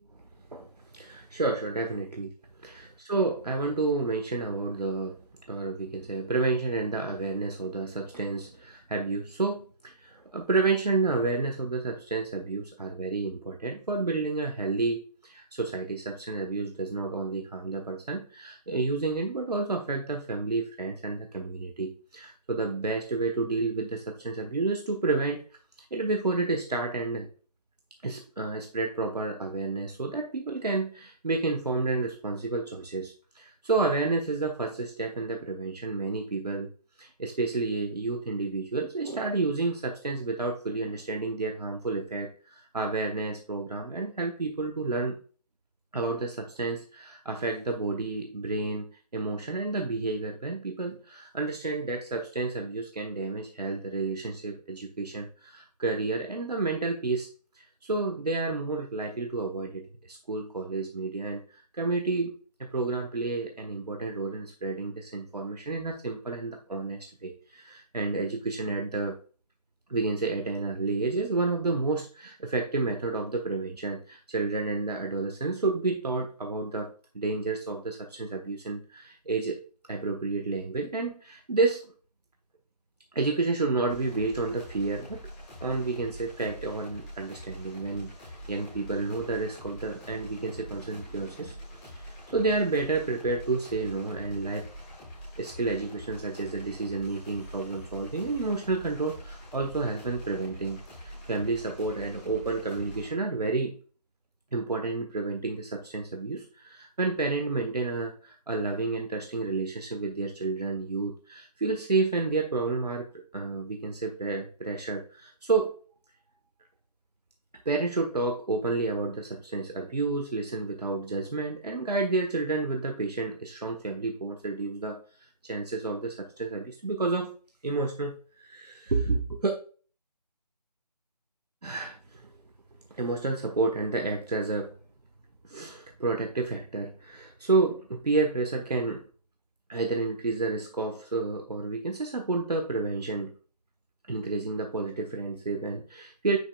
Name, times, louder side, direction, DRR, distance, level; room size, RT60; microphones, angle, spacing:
voice 1, 0.5-2.3 2.6-5.2 5.5-25.4 25.9-27.3 28.0-36.7 37.0-45.2 45.9-48.9 49.1-57.3 57.5-62.3 62.6-69.2 69.9-76.9 77.1-79.6 79.9-81.9 83.1-85.2 85.6-88.1 88.5-91.5 91.8-94.6 95.4-103.7 104.5-113.1 113.3-115.7 117.6-125.0 125.4-127.3 127.6-129.5 131.6-132.3 132.9-134.8 135.4-139.0 139.7-143.3 144.1-146.4, right 3 dB, 70° right, 3 dB, 1.4 m, -30 dB
best trance by kris klavenes, 83.9-103.1, equal, 10° left, 1.5 m, -45 dB
9.7 x 5.2 x 2.4 m, 0.39 s
figure-of-eight pair, 165°, 21 cm